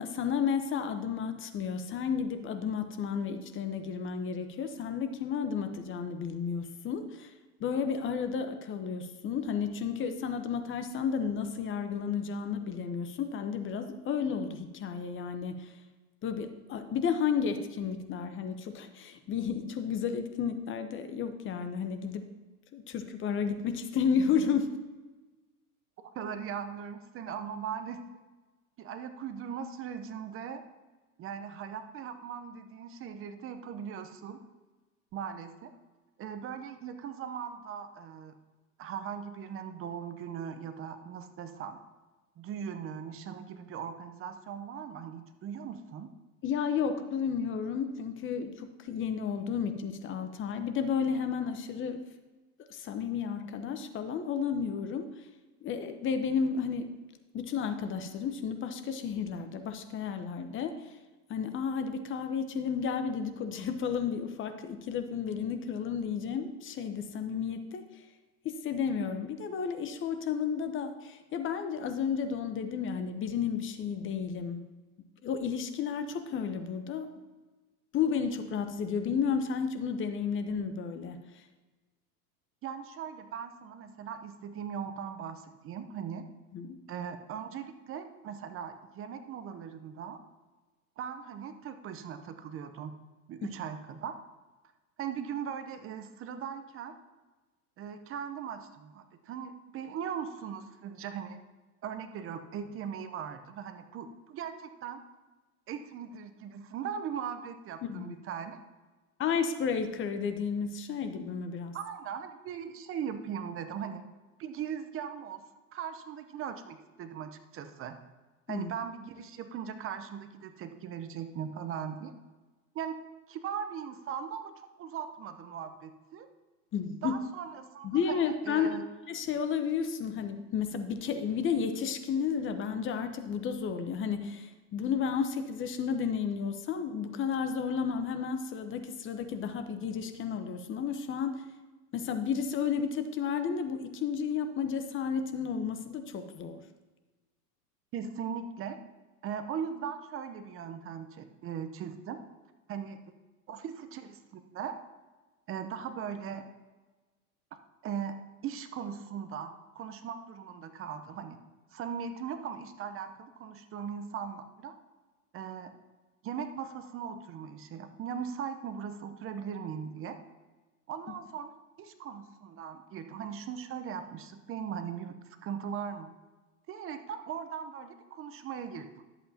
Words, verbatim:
sana mesela adım atmıyor. Sen gidip adım atman ve içlerine girmen gerekiyor. Sen de kime adım atacağını bilmiyorsun. Böyle bir arada kalıyorsun. Hani çünkü sen adım atarsan da nasıl yargılanacağını bilemiyorsun. Ben de biraz öyle oldu hikaye yani. Böyle bir, bir de hangi etkinlikler? Hani çok bir çok güzel etkinlikler de yok yani. Hani gidip türkü bara gitmek istemiyorum. O kadar iyi anlıyorum seni ama maalesef bir ayak uydurma sürecinde yani hayatta yapmam dediğin şeyleri de yapabiliyorsun maalesef. Ee, böyle yakın zamanda e, herhangi birinin doğum günü ya da nasıl desem düğünü, nişanı gibi bir organizasyon var mı? Hani hiç duyuyor musun? Ya yok duymuyorum çünkü çok yeni olduğum için işte altı ay. Bir de böyle hemen aşırı samimi arkadaş falan olamıyorum. Ve, ve benim hani bütün arkadaşlarım şimdi başka şehirlerde, başka yerlerde. Hani aa hadi bir kahve içelim, gel bir dedikodu yapalım, bir ufak iki lafın belini kıralım diyeceğim şeyde samimiyette hissedemiyorum. Bir de böyle iş ortamında da ya bence az önce de onu dedim yani birinin bir şeyi değilim. O ilişkiler çok öyle burada. Bu beni çok rahatsız ediyor. Bilmiyorum sen hiç bunu deneyimledin mi böyle? Yani şöyle ben sana mesela izlediğim yoldan bahsedeyim. Hani Hı. e, öncelikle mesela yemek molalarında ben hani tek başına takılıyordum üç ay kadar. Hani bir gün böyle e, sıradayken e, kendim açtım muhabbet. Hani beğeniyor musunuz sizce hani örnek veriyorum et yemeği vardı ve hani bu, bu gerçekten et midir gibisinden bir muhabbet Hı. yaptım bir tane. Icebreaker dediğimiz şey gibi mi biraz? Aynen hani bir şey yapayım dedim hani bir girizgahım olsun. Karşımdakini ölçmek istedim açıkçası. Hani ben bir giriş yapınca karşımdaki de tepki verecek mi falan diye. Yani kibar bir insandı ama çok uzatmadı muhabbeti. Daha sonrasında Değil hani mi? Ben e, de şey olabiliyorsun hani mesela bir, ke- bir de yetişkiniz de bence artık bu da zorluyor. Hani bunu ben on sekiz yaşında deneyimliyorsam bu kadar zorlamam. Hemen sıradaki sıradaki daha bir girişken oluyorsun ama şu an mesela birisi öyle bir tepki verdiğinde bu ikinciyi yapma cesaretinin olması da çok zor. kesinlikle e, o yüzden şöyle bir yöntem çi- e, çizdim. Hani ofis içerisinde e, daha böyle e, iş konusunda konuşmak durumunda kaldım. Hani samimiyetim yok ama işle alakalı konuştuğum insanlarla e, yemek masasına oturmayı şey yaptım. Ya müsait mi burası oturabilir miyim diye. Ondan sonra iş konusundan girdim. Hani şunu şöyle yapmıştık değil mi? Hani bir sıkıntı var mı? Diyerekten oradan böyle bir konuşmaya girdim.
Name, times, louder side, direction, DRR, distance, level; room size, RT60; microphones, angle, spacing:
voice 1, 0.0-7.3 7.6-15.7 16.2-22.3 22.7-24.7 46.4-52.0 52.7-55.1 55.6-57.0 57.3-60.8 61.3-67.8 68.4-74.6 75.2-77.1 77.9-81.2 86.5-86.8 93.4-93.5 107.8-108.2 109.2-111.7 118.5-118.7 126.7-127.2 127.8-128.8 129.1-141.4 141.9-146.6, left 6 dB, 25° left, 8 dB, 0.9 m, -32 dB
voice 2, 26.0-28.0 28.8-30.6 31.2-34.4 35.1-35.7 36.2-38.3 38.8-41.8 42.4-46.1 82.6-86.3 86.9-90.2 91.0-92.9 93.3-94.2 95.0-96.9 97.8-101.4 101.8-105.0 105.7-108.6 111.7-114.1 114.4-115.4 115.7-117.9 118.5-122.1 122.7-122.9 123.3-126.3 127.0-128.8 147.9-148.8 149.2-152.2 152.7-153.0 153.5-154.8 155.5-156.5 157.5-158.2 158.4-161.4 161.7-164.7 165.3-165.7 166.2-170.2 170.9-176.1 176.7-179.0, right 7 dB, 30° right, 9 dB, 0.8 m, -39 dB
11.0 x 8.0 x 2.8 m, 1.2 s
hypercardioid pair, 115°, 45 cm